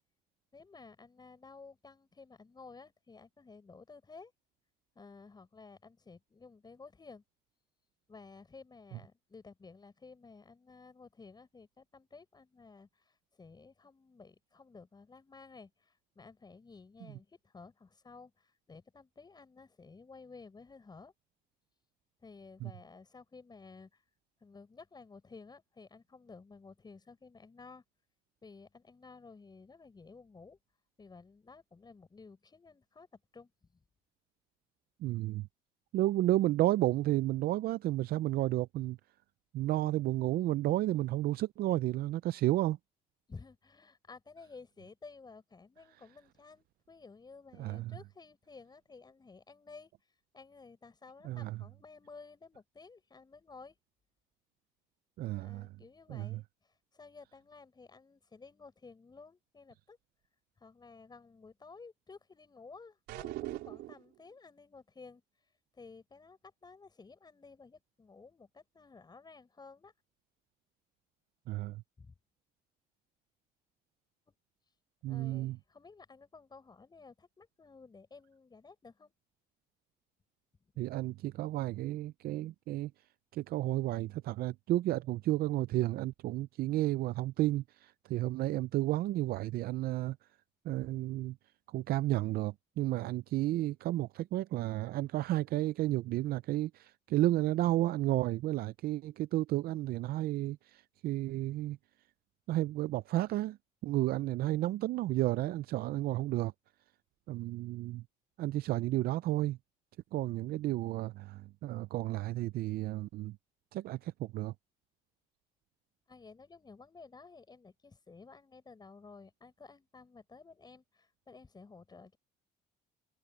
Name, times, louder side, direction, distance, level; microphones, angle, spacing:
voice 1, 0.5-4.3 5.0-7.2 8.1-21.1 22.2-24.0 24.4-27.8 28.4-30.6 31.0-33.5 43.3-49.9 50.3-53.7 55.4-56.4 56.9-60.0 60.6-65.2 65.7-69.9 72.0-72.1 75.1-79.1 116.1-122.2, left 4 dB, 25° left, 7.5 m, -54 dB
voice 2, 35.0-35.5 35.9-39.0 39.5-42.8 47.6-47.9 51.2-51.6 55.2-55.7 56.1-56.4 71.5-71.8 75.0-75.6 80.8-82.9 83.3-90.2 90.7-91.3 91.7-101.8 102.5-103.6 103.8-106.5 107.3-108.0 108.4-109.6 110.1-113.4 113.7-114.5, right 15 dB, 65° right, 0.4 m, -32 dB
sound 1, 63.1-64.1, right 16 dB, 85° right, 3.8 m, -40 dB
cardioid pair, 110°, 17 cm